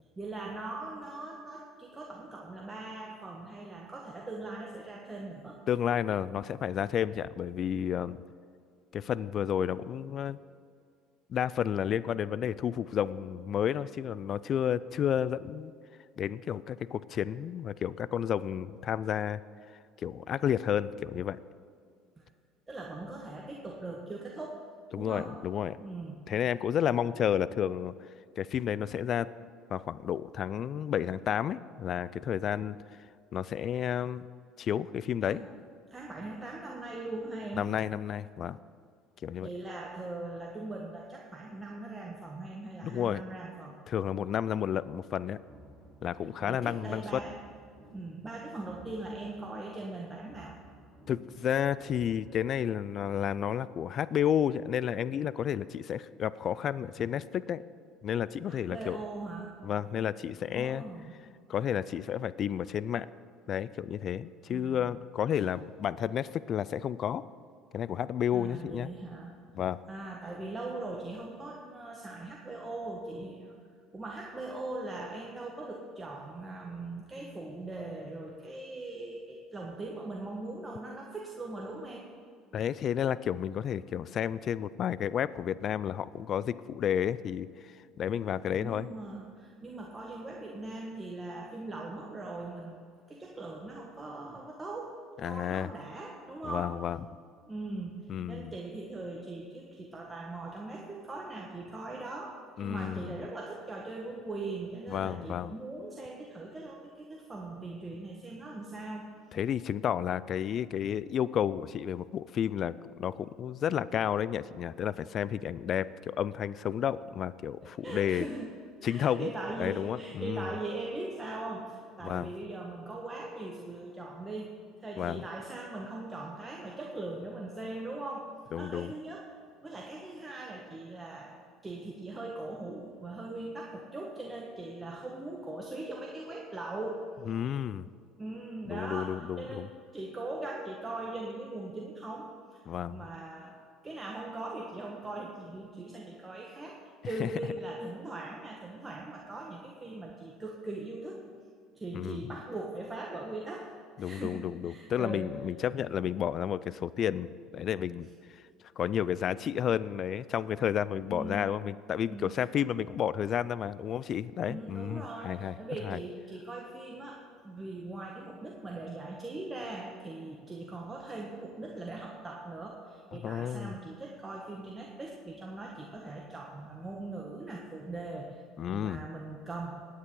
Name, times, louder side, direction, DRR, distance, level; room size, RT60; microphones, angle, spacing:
voice 1, 0.2-5.6 22.2-22.3 22.7-24.6 25.0-25.3 25.8-26.2 35.2-35.5 35.9-37.6 39.4-43.7 46.4-47.4 47.9-50.6 58.5-59.5 60.5-61.1 64.5-65.0 65.4-65.5 68.3-69.3 69.9-73.5 73.9-82.1 88.6-92.8 93.1-95.0 95.2-96.7 97.5-109.1 117.6-118.5 118.8-124.5 124.8-128.3 128.6-131.3 131.6-137.0 138.2-142.6 142.9-143.6 143.8-151.2 151.7-153.7 154.0-155.3 161.1-161.4 162.1-162.3 164.5-178.4 178.7-179.8, right 2 dB, 20° right, -1 dB, 1.5 m, -40 dB
voice 2, 5.7-8.2 8.9-10.4 11.3-15.7 16.2-19.4 20.0-21.4 24.9-25.8 26.3-27.9 28.4-29.3 29.7-32.8 33.3-34.3 34.6-35.4 37.6-38.6 39.2-39.5 42.8-43.2 43.9-45.4 46.0-47.2 51.1-57.6 58.0-59.0 59.6-60.8 61.5-63.1 63.5-67.2 67.7-68.9 69.5-69.8 82.5-88.9 95.2-95.7 96.5-97.0 98.1-98.5 102.6-103.1 104.9-105.5 109.3-118.3 118.8-119.3 119.6-120.5 122.0-122.3 125.0-125.3 128.5-128.9 137.3-137.9 138.7-139.7 142.7-143.0 147.2-147.3 151.9-152.2 154.0-158.1 158.8-165.5 165.8-166.0 173.1-173.7 178.6-179.0, left 9 dB, 50° left, 18 dB, 0.4 m, -31 dB
sound 1, 45.5-46.6 46.9-48.2 48.5-49.8 50.1-53.0, equal, 5° left, 3.6 m, -55 dB
17.5 x 9.6 x 3.8 m, 2.2 s
hypercardioid pair, 80°, 0 cm